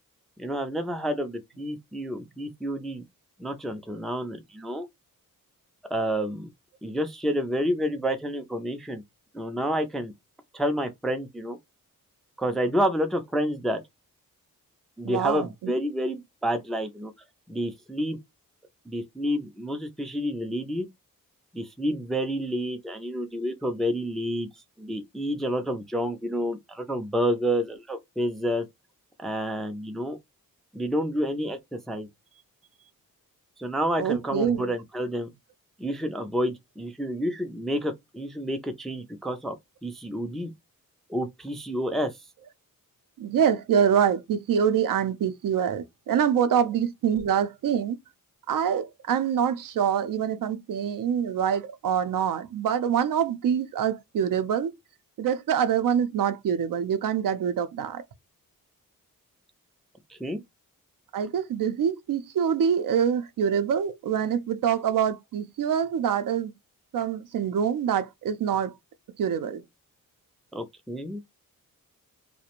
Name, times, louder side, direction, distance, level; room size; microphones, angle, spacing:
voice 1, 0.4-3.0 3.4-4.9 5.9-6.5 6.8-9.0 9.3-10.1 10.5-11.6 12.4-13.8 15.0-17.1 17.5-18.2 18.9-20.9 21.5-24.5 24.8-28.6 29.2-30.2 30.7-32.1 33.6-35.3 35.8-39.5 39.8-40.5 41.1-42.1 60.1-60.4 70.5-71.2, equal, ahead, 0.3 m, -29 dB
voice 2, 15.0-15.7 34.0-34.6 43.2-48.0 48.5-54.7 55.2-58.0 61.1-66.5 66.9-68.7 69.2-69.6, right 8 dB, 70° right, 0.5 m, -25 dB
2.4 x 2.0 x 2.8 m
wide cardioid pair, 135°, 34 cm